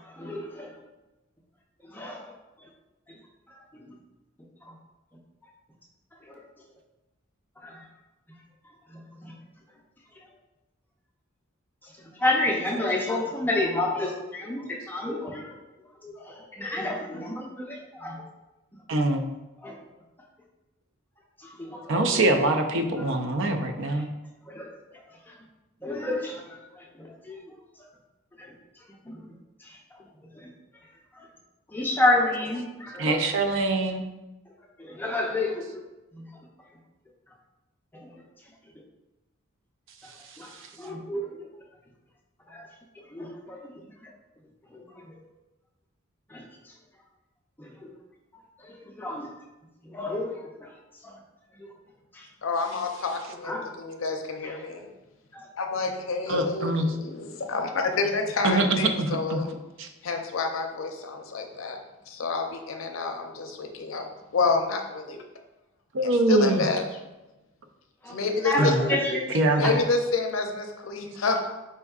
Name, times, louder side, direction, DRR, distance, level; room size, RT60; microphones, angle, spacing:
voice 1, 0.2-0.7 1.9-2.2 12.2-14.6 14.9-15.5 16.0-16.1 16.6-18.2 19.6-19.7 21.7-22.0 24.5-24.6 25.8-26.3 27.3-27.4 29.1-29.2 31.7-33.1 34.8-35.5 40.4-40.5 40.8-41.2 42.5-42.6 43.1-43.6 49.0-49.3 49.9-50.3 53.5-53.6 55.3-55.4 68.1-68.2 68.5-68.7 69.1-69.2, left 2 dB, 10° left, -1 dB, 0.5 m, -28 dB
voice 2, 18.9-19.3 21.9-24.1 33.0-34.0 40.0-40.7 56.3-56.9 58.4-59.4 59.8-59.9 65.9-66.6 68.6-68.9 69.3-69.7, right 2 dB, 65° right, 6 dB, 0.4 m, -24 dB
voice 3, 52.4-54.9 55.6-59.5 60.0-61.8 62.1-64.1 64.3-65.2 66.3-66.8 68.1-68.8 69.5-71.5, left 4 dB, 70° left, 4 dB, 0.5 m, -28 dB
4.4 x 3.5 x 2.3 m, 1.0 s
head